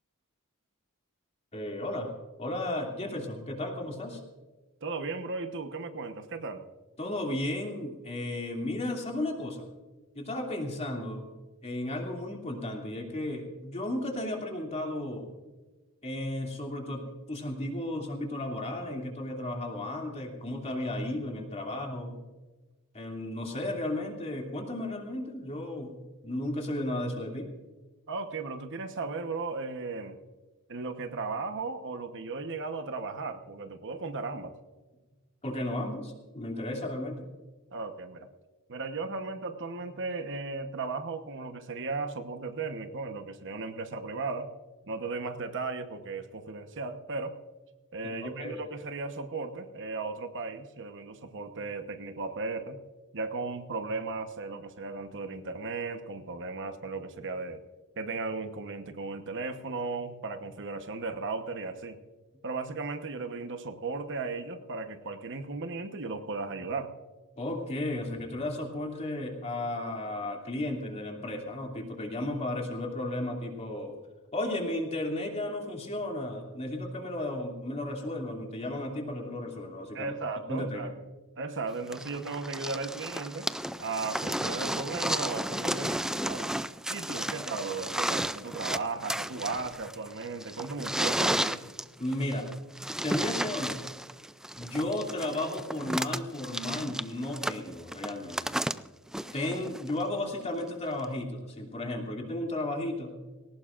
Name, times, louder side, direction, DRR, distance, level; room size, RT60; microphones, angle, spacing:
voice 1, 1.5-2.1 2.4-4.2 7.0-9.7 10.1-11.3 11.6-15.3 16.0-22.2 22.9-27.5 35.4-37.3 48.0-48.6 67.4-73.9 74.3-80.1 80.5-80.9 92.0-92.5 93.0-93.8 94.6-98.6 99.3-103.2, left 1 dB, 30° left, 1 dB, 2.7 m, -34 dB
voice 2, 4.8-6.6 28.1-30.2 30.7-34.5 37.7-38.3 38.7-44.5 44.8-47.3 47.9-52.8 53.1-57.6 58.0-62.0 62.4-66.9 79.9-80.9 81.4-83.5 83.8-86.5 86.9-91.6, right 3 dB, 55° right, 7 dB, 1.1 m, -36 dB
sound 1, 81.9-100.0 101.0-101.1, right 1 dB, 5° right, 0.3 m, -33 dB
20.0 x 18.0 x 2.5 m, 1.2 s
head